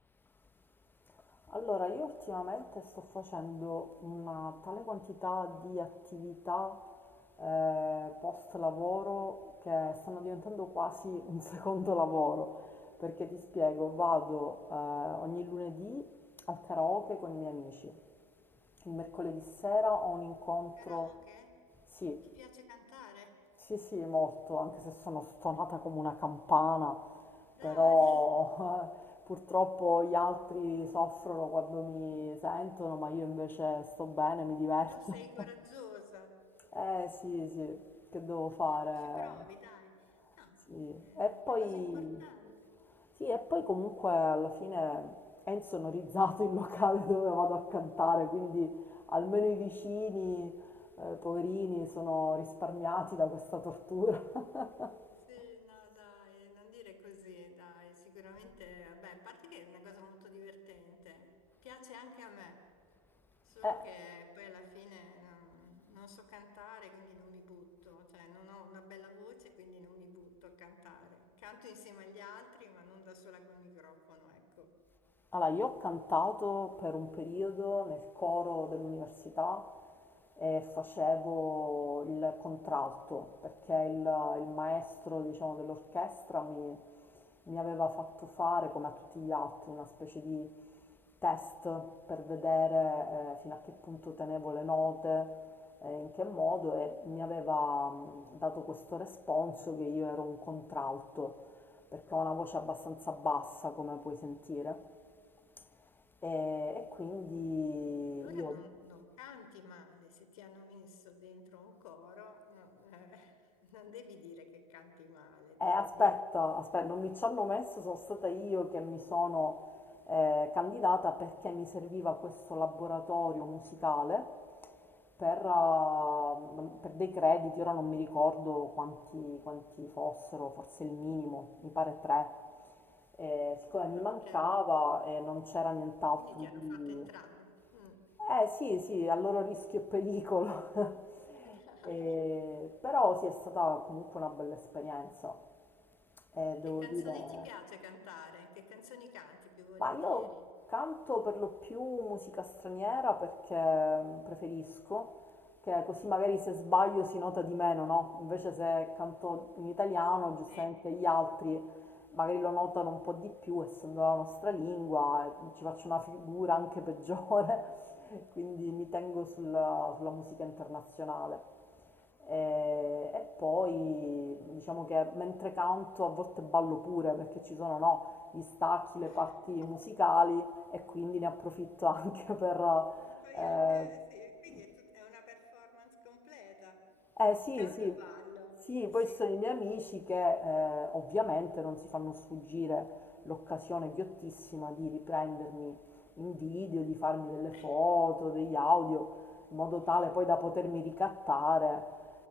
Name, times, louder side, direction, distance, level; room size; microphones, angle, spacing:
voice 1, 1.5-6.8 7.4-12.7 13.0-16.1 16.5-18.0 18.8-21.1 21.9-22.3 23.7-27.1 27.6-35.2 36.7-37.8 38.1-39.4 40.7-42.2 43.2-45.2 45.5-50.7 51.0-55.0 63.6-63.8 75.3-79.7 80.4-86.8 87.5-90.5 91.2-95.4 95.8-101.4 101.9-104.8 106.2-108.6 115.6-119.7 120.1-124.3 124.6-124.7 125.2-132.4 133.2-137.0 138.2-141.5 141.9-145.4 146.3-147.4 149.8-150.3 150.7-155.2 155.7-161.7 162.1-171.4 172.2-183.1 183.3-183.9 187.2-188.0 188.7-193.0 193.2-195.8 196.2-199.2 199.5-201.9, left 3 dB, 10° left, 0.9 m, -34 dB
voice 2, 20.8-21.6 22.2-23.4 27.5-28.2 34.8-36.5 39.0-40.7 41.0-42.7 55.1-61.4 61.6-62.7 63.4-74.8 108.2-116.1 133.9-134.6 136.2-138.1 141.4-142.2 146.6-150.4 160.4-160.7 179.0-179.7 183.0-187.0 187.6-189.3 197.5-197.8, left 6 dB, 65° left, 3.4 m, -53 dB
28.0 x 26.5 x 7.5 m
hypercardioid pair, 115°, 19 cm